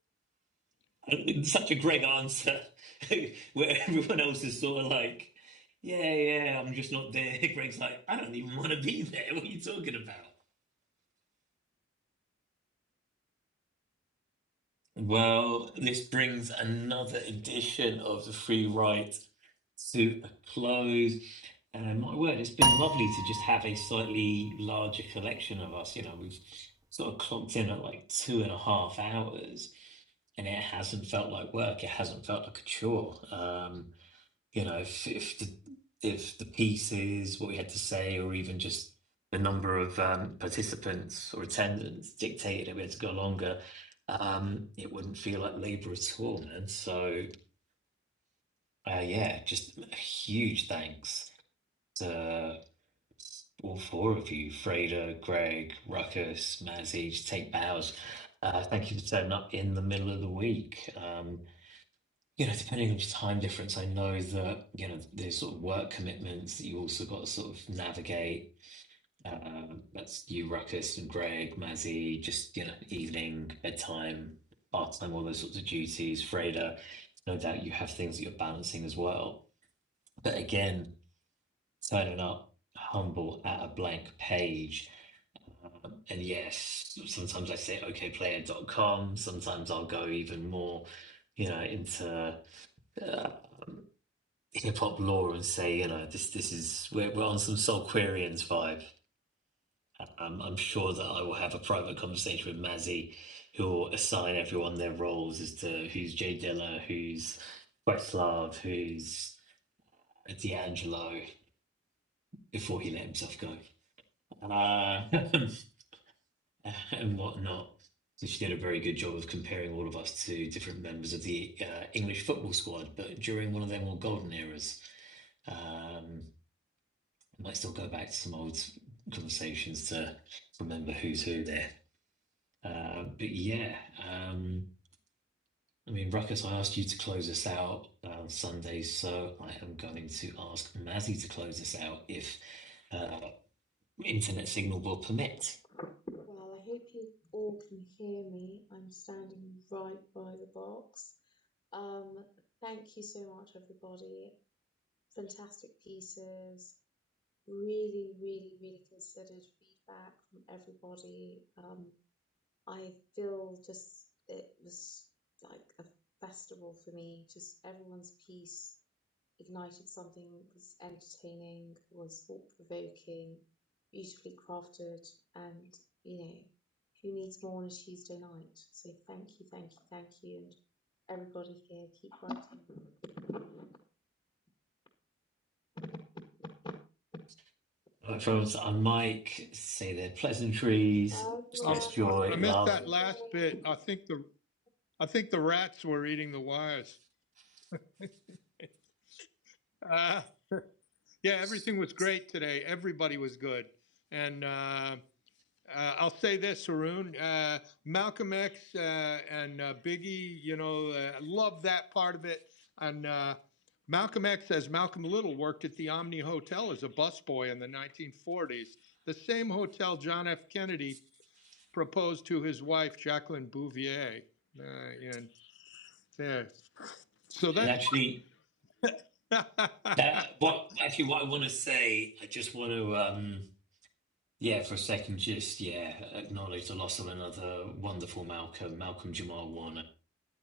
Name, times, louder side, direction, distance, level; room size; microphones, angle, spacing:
voice 1, 1.0-10.3 15.0-19.3 19.8-30.0 30.4-34.2 34.5-35.8 36.0-38.9 39.3-47.3 48.8-51.3 52.0-52.6 53.2-61.8 62.4-68.8 69.2-74.3 74.7-79.3 80.2-80.9 81.8-82.4 82.7-85.1 85.6-92.7 93.0-93.3 93.7-93.8 94.5-98.9 100.0-109.3 110.3-111.3 112.5-113.6 114.4-115.6 116.6-117.7 118.2-126.2 127.4-128.7 129.1-131.7 132.6-134.6 135.9-143.3 144.0-145.6 188.0-191.2 191.7-192.7 201.4-201.6 227.5-228.1 230.0-233.4 234.4-239.8, right 2 dB, 40° right, 1.9 m, -34 dB
sound 1, 22.6-25.8, right 2 dB, 20° right, 0.9 m, -32 dB
voice 2, 145.7-151.1 151.7-152.3 152.6-154.3 155.1-156.7 157.5-161.9 162.7-164.0 164.3-165.0 165.4-165.9 166.2-168.7 169.4-173.4 173.9-175.8 176.0-176.5 177.0-180.6 181.1-183.8 185.8-186.0 186.4-186.8 187.1-187.2 191.1-192.3 192.7-193.7, left 1 dB, 25° left, 1.9 m, -46 dB
voice 3, 192.3-194.2 195.0-196.9 199.8-200.2 200.5-200.6 201.2-203.7 204.1-205.0 205.7-212.4 212.8-213.4 213.9-218.7 219.1-221.0 221.7-224.2 224.5-225.9 226.2-226.5 226.8-227.0 227.3-227.7 228.8-229.0 229.3-230.2, left 5 dB, 65° left, 0.7 m, -33 dB
14.0 x 10.5 x 4.2 m
head